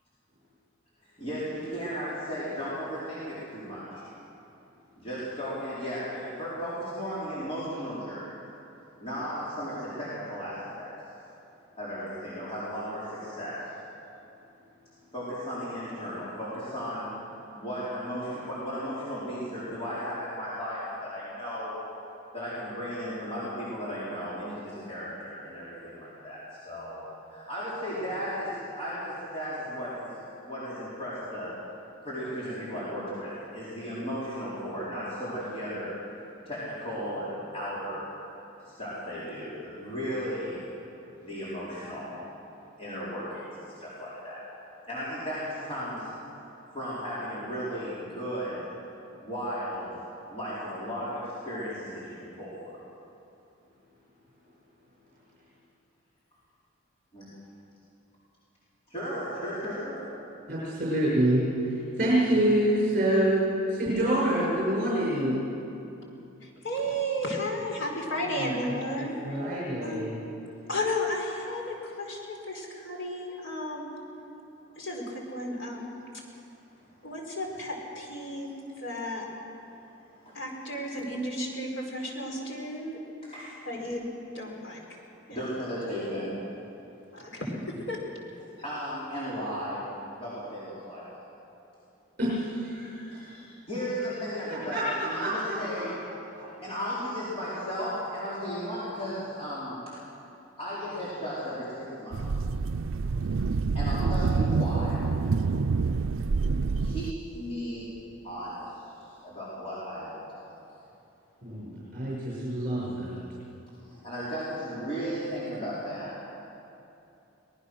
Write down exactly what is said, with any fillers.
Yet you cannot say, don't overthink it too much. Just go ahead, yeah, focus more on the emotional journey, not so much the technical aspects of everything. You'll have a lot more success. Focus on the internal. Focus on what emotion, what, what emotional needs or do I have in my life that I know that I can bring in from other people that I know into this character and everything like that. So I would say that is, I would say that's what what has impressed the producers and people I've worked with is the emotional core, not so much the other technical and outer stuff they do. Really, the emotional inner workings and stuff like that. And I think that comes from having a really good, wild life with a lot of experiences that you can pull from. Sure, sure, sure. Absolutely. Thank you. So, Sindora, good morning. Hey, hi. Happy Friday, everyone. Friday. Oh, no, I had a question for Scotty. Um, this is a quick one. Um, what's a pet peeve that actors and industry professionals do that you don't like? Yeah. Don't meditate. Okay. um, and lie. Double things lie. Here's the thing about it. I'm going to say, and I'll do this myself, and I'll tell you what, because um, I get headshots every six months. And I'll tell you why. Keep me honest about what I look like. I just love that. And I've got to really think about that.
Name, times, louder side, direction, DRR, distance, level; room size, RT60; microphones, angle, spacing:
voice 1, 1.0-4.1 5.0-8.3 9.0-10.9 11.8-13.6 15.1-17.1 17.6-21.8 22.3-30.1 30.4-31.5 32.0-35.9 36.4-38.1 38.6-40.6 41.2-42.1 42.8-44.4 44.9-46.1 46.7-48.6 49.2-49.9 50.3-52.5 57.1-57.2 58.9-60.1 78.3-78.5 80.2-80.3 83.2-83.5 85.3-86.3 88.6-89.8 90.1-91.1 93.1-93.2 93.7-96.0 96.6-99.8 100.6-102.2 103.7-105.0 106.6-107.9 108.2-110.5 113.9-116.1, equal, 30° left, -10 dB, 4.6 m, -35 dB
voice 2, 60.5-61.5 62.0-65.5 68.3-68.5 69.0-70.2 92.2-93.4 94.7-95.8 96.3-96.5 111.4-113.2, right 1 dB, 45° right, -7 dB, 6.3 m, -27 dB
voice 3, 66.6-69.4 69.8-70.1 70.7-73.9 74.8-75.9 77.0-78.5 78.8-79.3 80.3-83.0 83.6-84.1 84.3-84.8 85.3-85.4 87.1-88.0, equal, 60° left, 0 dB, 4.6 m, -33 dB
sound 1, 102.1-107.1, right 4 dB, 75° right, 0.5 m, -27 dB
24.0 x 18.5 x 6.4 m, 2.8 s
head